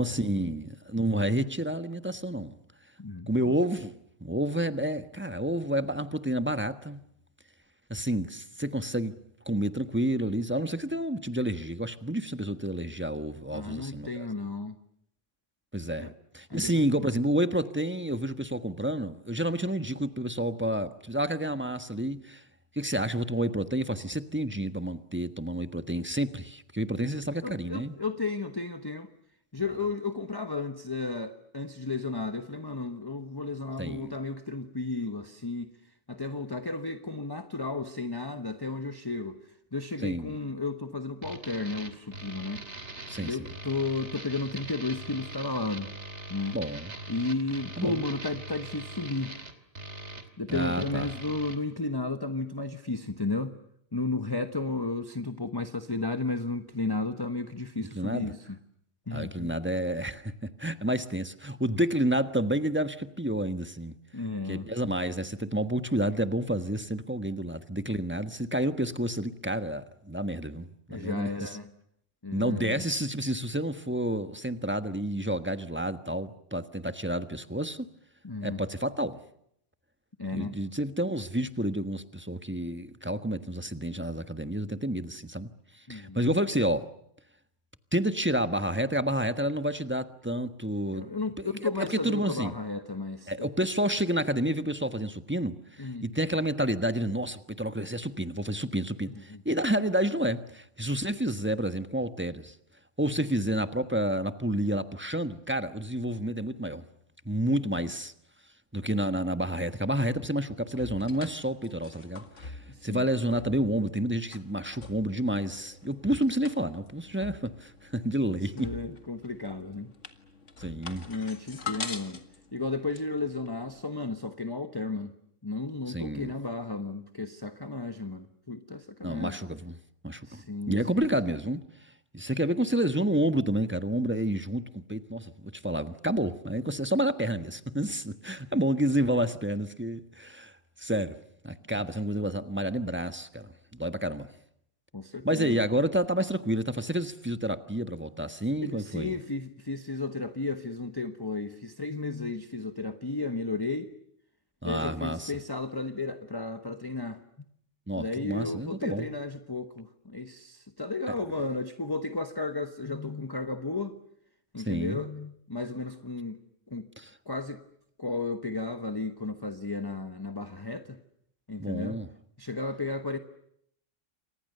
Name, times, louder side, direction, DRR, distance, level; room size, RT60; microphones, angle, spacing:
voice 1, 0.0-2.5 3.3-7.0 7.9-9.1 9.5-14.3 15.7-22.4 22.8-28.0 33.8-34.1 40.0-40.3 43.1-43.5 46.5-46.9 47.8-48.0 50.5-51.1 57.9-58.3 59.1-60.3 60.6-63.9 64.5-71.5 72.3-77.9 78.4-79.2 80.3-85.5 85.9-86.9 87.9-91.1 91.4-92.5 93.3-102.6 103.0-106.8 107.2-108.1 108.7-118.7 120.6-121.1 125.9-126.3 129.0-129.8 130.0-131.6 132.1-140.5 140.8-141.2 141.4-144.3 145.2-149.1 154.6-155.3 157.9-159.1 161.1-161.2 164.6-165.0 167.0-167.1 171.6-172.1, right 1 dB, 10° right, 10 dB, 1.4 m, -30 dB
voice 2, 3.0-3.3 13.5-14.8 16.0-16.1 16.5-17.1 27.0-29.1 29.5-35.7 36.1-39.4 39.7-42.6 43.2-45.9 46.3-46.6 47.1-49.4 50.4-53.6 53.9-58.5 59.1-59.5 64.1-64.7 70.9-71.7 72.2-72.8 78.2-78.6 80.2-80.6 85.9-86.3 90.9-93.5 95.8-96.1 99.1-99.4 107.6-107.7 112.7-113.1 118.3-119.9 121.1-122.2 122.5-125.1 125.4-129.4 130.3-131.1 144.9-145.6 148.6-153.9 154.6-157.5 158.0-164.0 164.5-166.4 166.7-166.9 167.3-167.6 168.0-171.0 171.5-172.0 172.4-173.2, left 3 dB, 20° left, 9 dB, 1.1 m, -33 dB
sound 1, 41.2-51.6, right 2 dB, 60° right, 3.2 m, -42 dB
sound 2, 110.5-123.9, left 5 dB, 70° left, 2.3 m, -45 dB
29.0 x 26.0 x 6.8 m, 0.72 s
omnidirectional pair, 1.3 m